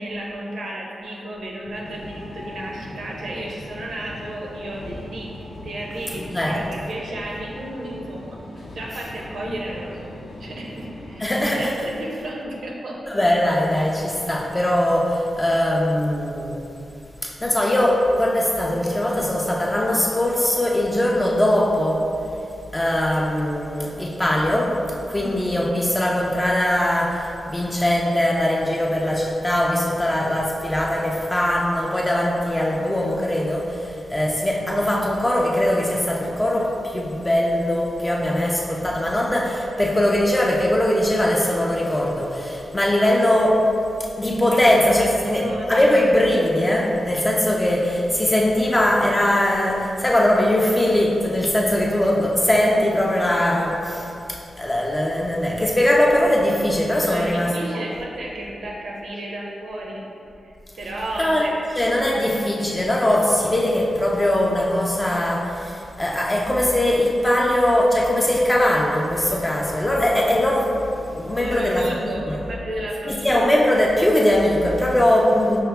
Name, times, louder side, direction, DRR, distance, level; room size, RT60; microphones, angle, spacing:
voice 1, 0.0-10.1 10.4-13.0 25.2-25.3 39.6-39.8 44.5-44.6 45.0-45.9 57.0-60.0 60.4-61.6 71.3-73.4, right 1 dB, 75° right, -2 dB, 0.6 m, -33 dB
sound 1, 1.8-11.3, left 1 dB, 60° left, 0.5 m, -39 dB
voice 2, 6.2-6.6 11.2-11.8 13.1-16.6 17.2-22.1 22.7-24.8 25.1-43.7 44.0-57.5 61.2-61.5 61.8-71.9 72.3-72.4 73.1-75.6, left 1 dB, 15° left, -2 dB, 0.3 m, -21 dB
5.5 x 2.0 x 3.3 m, 2.7 s
wide cardioid pair, 115°, 0 cm